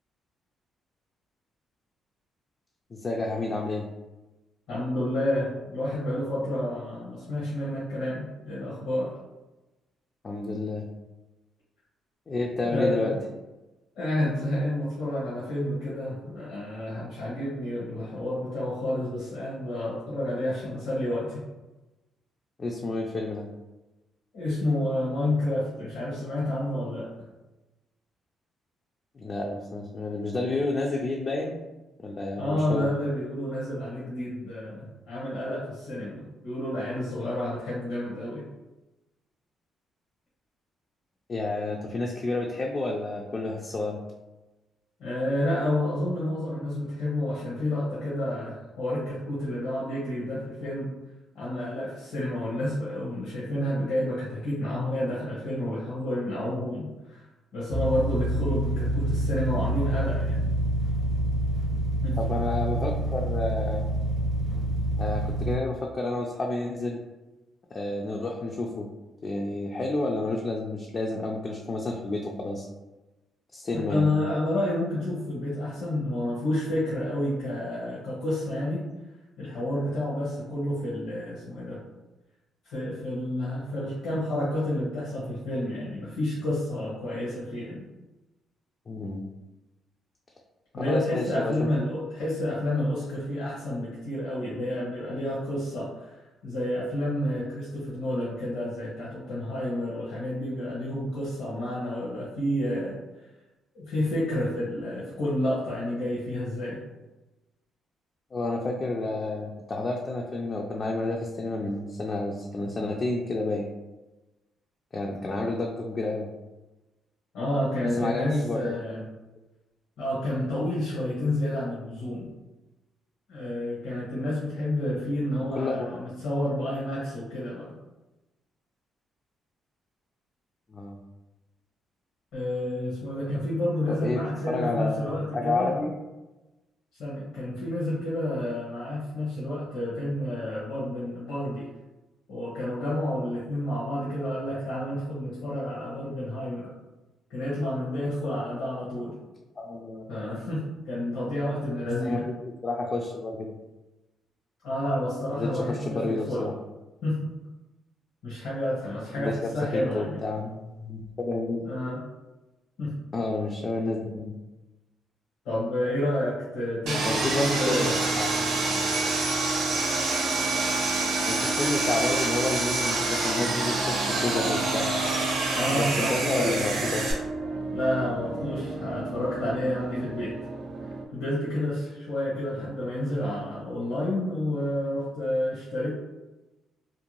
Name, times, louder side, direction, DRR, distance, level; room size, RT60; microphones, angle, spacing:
voice 1, 2.9-3.9 10.2-10.8 12.3-13.2 22.6-23.5 29.2-31.6 32.0-32.9 41.3-44.0 62.2-63.9 65.0-67.0 67.7-68.9 69.2-72.7 73.5-74.1 88.9-89.2 90.7-91.7 108.3-113.7 114.9-116.3 118.0-118.8 125.6-126.0 130.7-131.0 133.9-135.9 149.6-150.0 152.0-152.3 152.6-153.6 155.4-156.5 159.2-159.4 159.7-161.7 163.1-164.4 167.0-168.9 171.3-174.9 175.7-177.1 182.6-182.7, left 2 dB, 35° left, 0 dB, 0.3 m, -30 dB
voice 2, 4.7-9.1 12.6-13.2 14.0-21.4 24.3-27.1 32.4-38.4 45.0-50.9 51.3-57.2 57.5-60.5 62.0-62.2 64.5-64.6 73.9-78.8 79.4-81.8 82.6-87.8 90.7-103.0 103.7-106.8 117.3-119.0 120.0-122.3 123.3-127.7 132.3-135.7 137.0-141.7 142.3-146.7 147.3-149.1 150.1-152.2 154.6-156.5 157.0-157.3 158.2-160.2 161.6-162.0 162.8-162.9 165.4-168.0 175.5-176.8 177.7-180.3 181.1-185.9, left 1 dB, 85° left, -8 dB, 0.8 m, -30 dB
sound 1, 57.7-65.6, right 1 dB, 30° right, 0.7 m, -27 dB
sound 2, 166.9-181.1, right 3 dB, 55° right, 0.3 m, -34 dB
Sawing, 166.9-177.1, right 2 dB, 90° right, 0.7 m, -27 dB
2.6 x 2.2 x 3.0 m, 1.1 s
cardioid pair, 90°, 0 cm